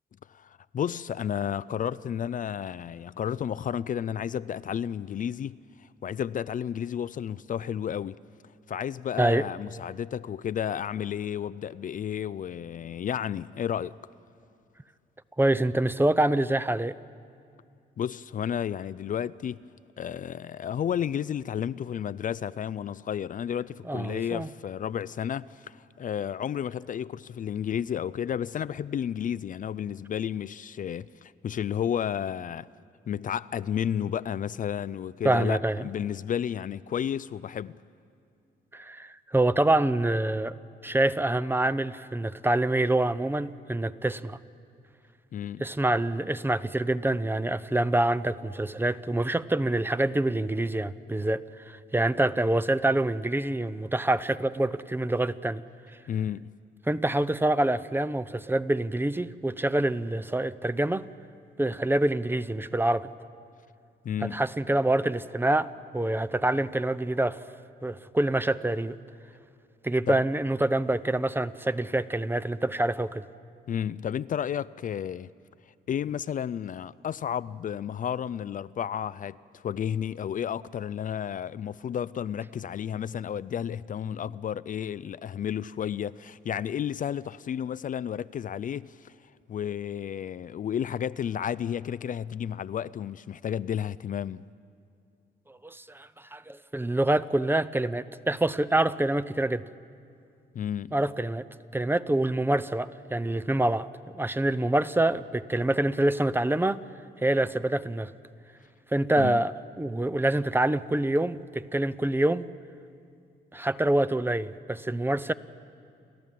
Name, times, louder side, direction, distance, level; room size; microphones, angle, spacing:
voice 1, 0.3-8.2 8.7-14.0 18.0-19.6 20.0-32.7 33.1-37.8 45.3-45.7 56.1-56.5 64.0-64.3 70.1-70.2 73.7-75.3 75.9-89.2 89.5-94.4 100.5-101.0 109.2-109.4, left 9 dB, 50° left, 0.4 m, -32 dB
voice 2, 15.4-17.0 23.8-24.5 35.2-35.9 38.7-40.5 40.8-44.4 45.6-55.6 56.9-61.1 61.6-63.1 64.2-67.4 67.8-69.0 69.8-73.3 95.5-99.6 100.9-101.5 101.7-103.9 104.1-106.8 107.2-108.1 108.9-112.5 113.5-115.3, right 1 dB, 10° right, 0.7 m, -26 dB
29.5 x 12.5 x 7.6 m
cardioid pair, 70°, 17 cm